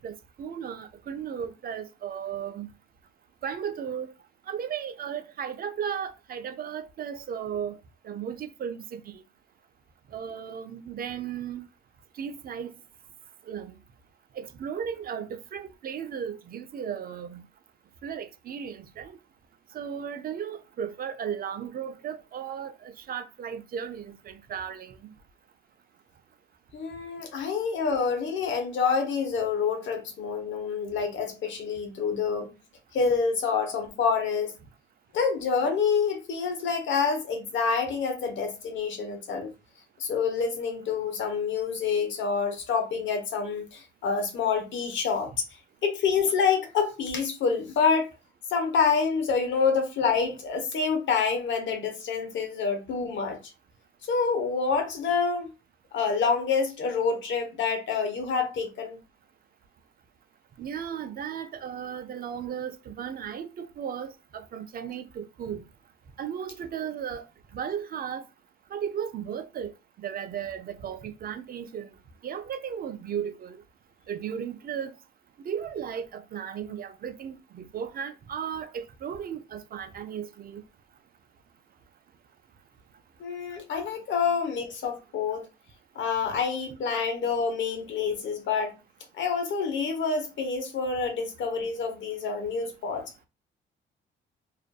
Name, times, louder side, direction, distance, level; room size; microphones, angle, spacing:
voice 1, 0.0-2.7 3.4-4.1 4.5-9.0 10.1-11.7 12.2-12.7 13.5-13.7 14.3-17.5 18.0-19.2 19.7-25.0 60.6-65.6 66.2-67.2 67.5-68.2 68.7-69.7 70.0-71.9 72.2-73.6 74.1-74.9 75.5-80.6, right 8 dB, 50° right, 0.4 m, -35 dB
voice 2, 26.7-32.5 32.9-34.5 35.1-39.5 40.0-45.3 45.8-48.1 48.5-53.4 54.0-55.5 55.9-59.0 83.2-85.5 86.0-88.7 89.1-93.1, left 5 dB, 70° left, 0.8 m, -27 dB
2.4 x 2.4 x 2.2 m
cardioid pair, 90°, 20 cm